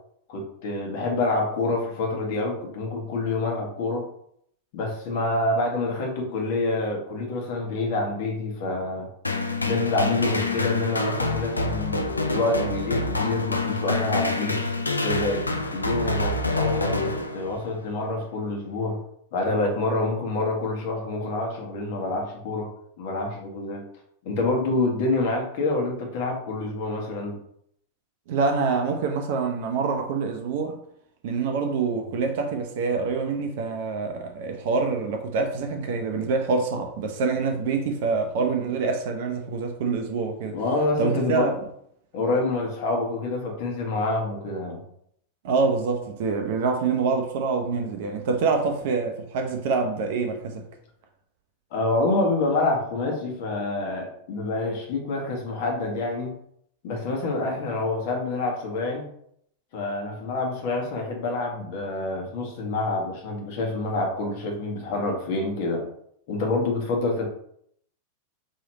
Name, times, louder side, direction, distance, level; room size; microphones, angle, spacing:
voice 1, 0.3-4.1 4.7-9.1 9.6-14.6 15.0-19.0 19.3-22.7 23.0-23.8 24.2-27.4 40.5-41.5 42.1-44.8 51.7-56.3 56.8-59.1 59.7-65.8 66.3-67.2, left 2 dB, 50° left, 1.2 m, -27 dB
sound 1, 9.2-17.7, left 2 dB, 80° left, 0.4 m, -27 dB
voice 2, 28.3-30.8 31.2-40.6 41.0-41.5 45.4-50.6, right 4 dB, 50° right, 0.6 m, -26 dB
4.6 x 3.2 x 3.0 m
figure-of-eight pair, 90°, 0 cm